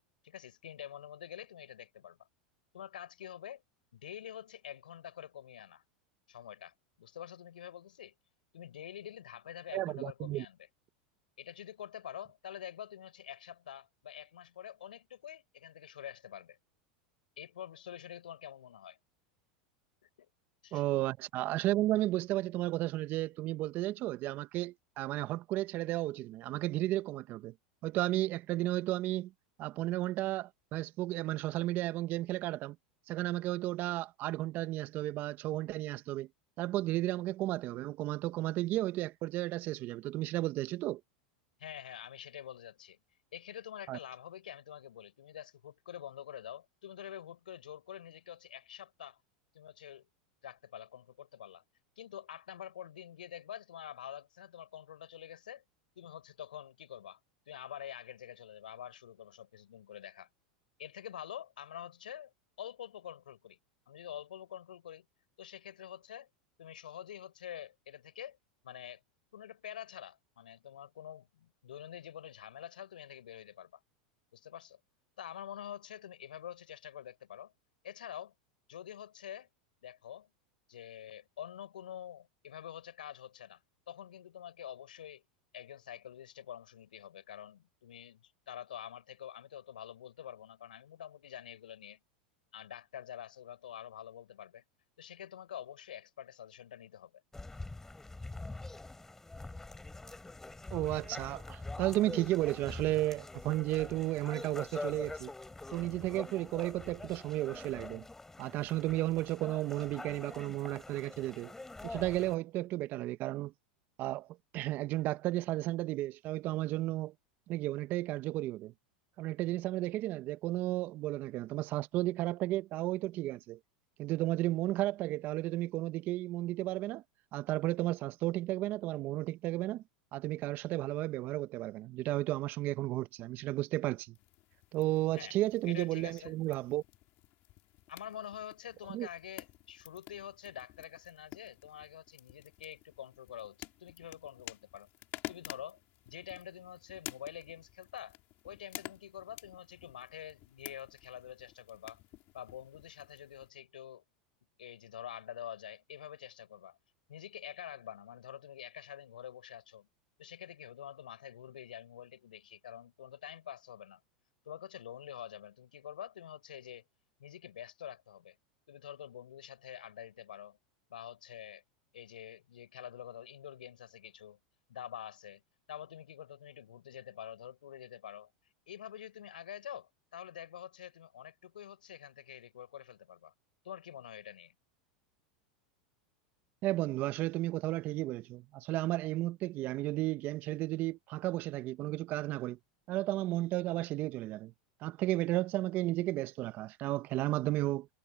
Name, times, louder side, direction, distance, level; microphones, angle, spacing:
voice 1, 0.2-2.2 2.7-3.6 3.9-5.8 6.3-8.1 8.5-10.6 11.4-16.6 17.4-19.0 20.0-20.3 20.6-20.8 41.6-43.0 43.3-49.2 49.5-50.1 50.4-51.6 52.0-55.6 56.0-57.2 57.5-60.3 60.8-62.3 62.6-63.6 63.9-65.1 65.4-66.3 66.6-68.4 68.6-69.0 69.3-73.8 74.3-74.8 75.2-77.5 77.8-78.3 78.7-79.5 79.8-80.3 80.7-85.2 85.5-92.0 92.5-94.6 95.0-97.1 135.2-135.4 135.7-136.4 137.9-144.9 145.3-145.8 146.1-148.2 148.4-152.0 152.3-154.0 154.6-156.8 157.1-159.9 160.2-164.0 164.5-166.8 167.2-168.4 168.7-170.6 170.9-171.6 171.9-174.4 174.7-175.4 175.7-178.3 178.7-183.3 183.6-184.5, left 10 dB, 85° left, 5.0 m, -47 dB
voice 2, 9.7-10.4 20.7-27.5 27.8-29.3 29.6-32.8 33.1-36.3 36.6-41.0 43.9-44.0 100.7-105.3 105.7-108.0 108.4-111.5 111.8-113.5 114.0-114.3 114.5-117.1 117.5-118.7 119.2-123.6 124.0-127.0 127.3-129.8 130.1-134.1 134.7-136.8 138.9-139.1 186.6-192.6 192.9-194.5 194.8-197.9, right 16 dB, 45° right, 1.2 m, -33 dB
sound 1, 97.3-112.3, left 2 dB, 10° left, 4.0 m, -45 dB
sound 2, 134.1-153.5, left 19 dB, 50° left, 2.8 m, -51 dB
hypercardioid pair, 110°, 5 cm